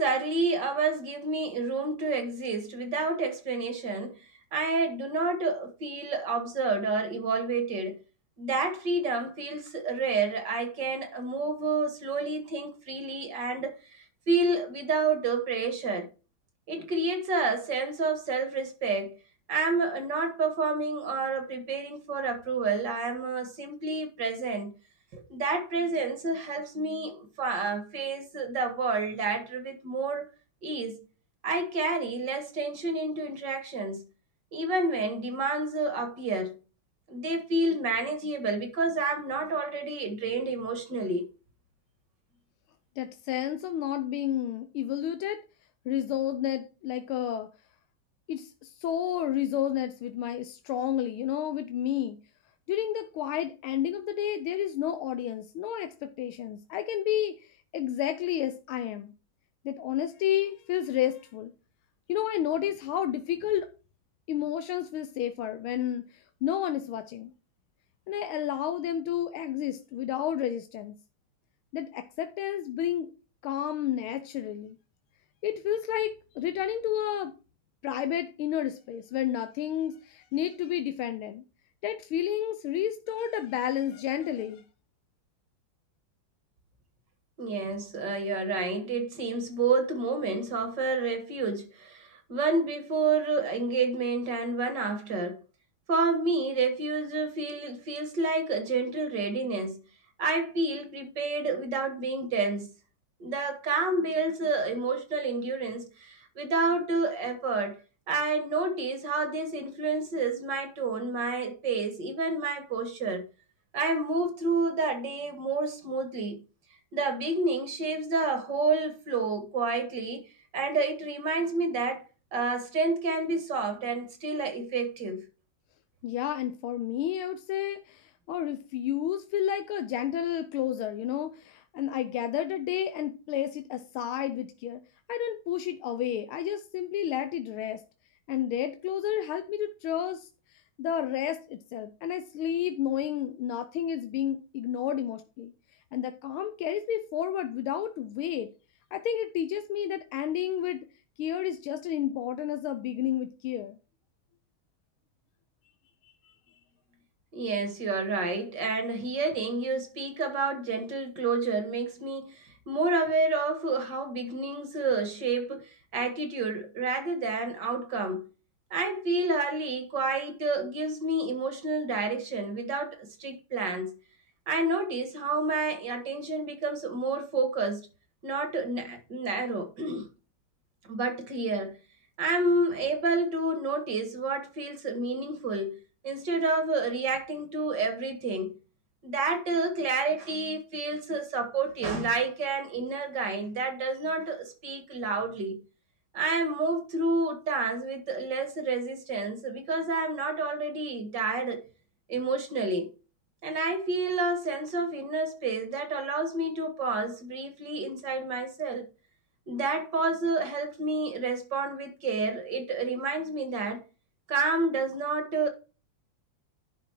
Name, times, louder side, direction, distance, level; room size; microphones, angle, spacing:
voice 1, 0.0-4.2 4.5-8.0 8.4-16.1 16.7-19.2 19.5-24.7 25.1-30.3 30.6-31.0 31.4-34.0 34.5-36.5 37.1-41.3 87.4-95.4 95.9-99.8 100.2-102.7 103.2-107.8 108.1-113.2 113.7-116.4 116.9-120.2 120.5-122.0 122.3-125.2 157.3-168.2 168.7-173.9 174.5-177.9 178.2-180.1 180.9-181.8 182.2-185.7 186.0-188.5 189.0-195.6 196.1-201.6 202.1-202.9 203.4-208.9 209.5-213.8 214.3-215.5, right 3 dB, 55° right, 2.6 m, -29 dB
voice 2, 43.0-45.4 45.9-47.5 48.3-52.2 52.7-57.5 57.7-59.1 59.6-61.5 62.1-63.7 64.3-67.3 68.1-70.9 71.7-73.1 73.4-74.8 75.4-77.3 77.8-81.4 81.8-84.6 126.0-134.8 135.1-137.8 138.3-140.3 140.8-145.5 145.9-148.5 148.9-150.9 151.2-153.8, left 11 dB, 85° left, 1.6 m, -31 dB
10.5 x 4.9 x 4.6 m
omnidirectional pair, 2.3 m